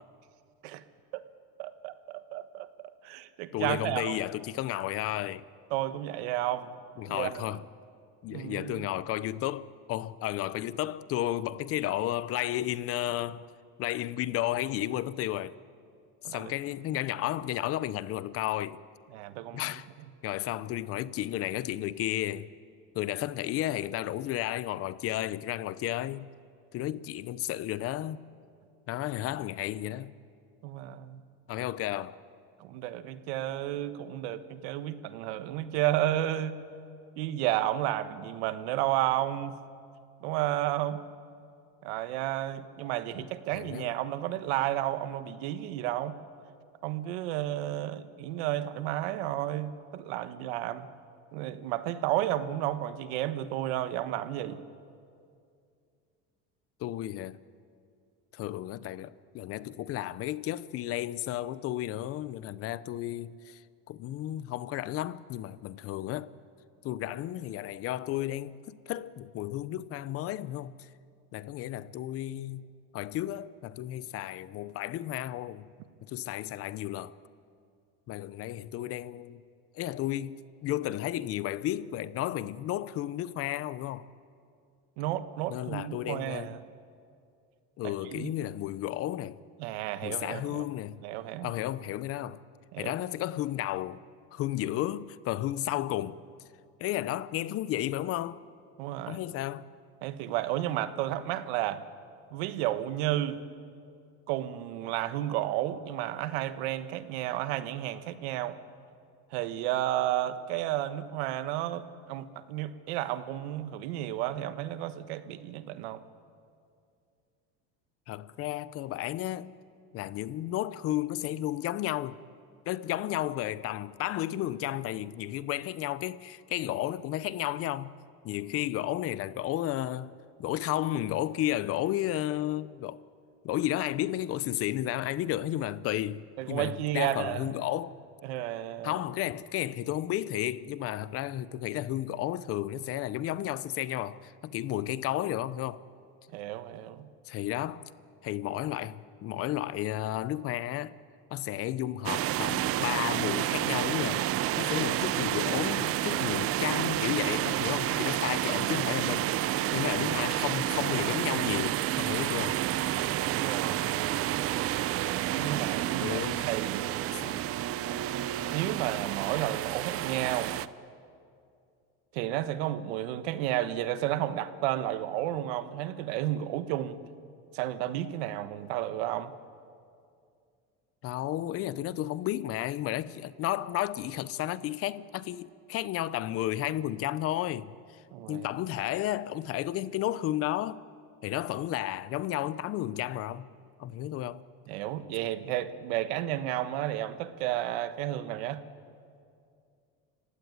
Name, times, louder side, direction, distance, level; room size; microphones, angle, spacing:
voice 1, 1.6-2.7 3.0-4.2 5.7-6.8 7.1-7.4 8.3-8.8 16.2-16.5 19.1-19.6 30.6-31.2 32.6-36.6 37.2-39.5 40.2-41.0 41.8-46.2 46.8-50.9 51.3-54.6 85.0-86.6 87.8-88.3 89.6-90.6 91.0-91.5 92.7-92.9 98.8-99.2 100.0-101.8 102.3-103.4 104.3-108.6 109.3-116.0 136.4-137.5 138.2-139.0 146.3-147.1 163.2-163.9 165.3-166.9 168.5-170.5 172.1-177.0 177.5-179.3 188.1-188.5 194.7-198.6, right 13 dB, 85° right, 1.4 m, -32 dB
voice 2, 3.5-5.4 7.0-7.6 8.2-13.5 13.8-15.6 16.2-18.8 19.5-19.9 20.2-22.5 22.9-26.3 26.7-28.3 28.9-30.1 31.5-32.2 43.2-43.3 43.5-43.9 56.8-57.4 58.3-63.6 63.9-66.3 66.8-70.7 71.3-72.7 72.9-75.7 76.1-77.1 78.1-79.4 79.7-84.1 85.5-86.6 87.8-89.4 90.0-91.0 91.4-92.4 92.8-94.0 94.3-96.2 96.8-98.4 99.1-99.7 118.1-119.5 119.9-122.2 122.6-128.0 128.2-130.1 130.4-133.0 133.4-138.0 138.8-145.8 147.3-147.9 148.2-150.9 151.3-154.3 154.6-162.6 166.0-166.5 167.2-167.4 181.0-187.7 188.3-190.8 191.2-193.5 193.8-194.4, left 14 dB, 50° left, 0.8 m, -33 dB
sound 1, 152.1-170.7, right 13 dB, 50° right, 0.7 m, -30 dB
29.0 x 16.5 x 9.5 m
cardioid pair, 130°, 30 cm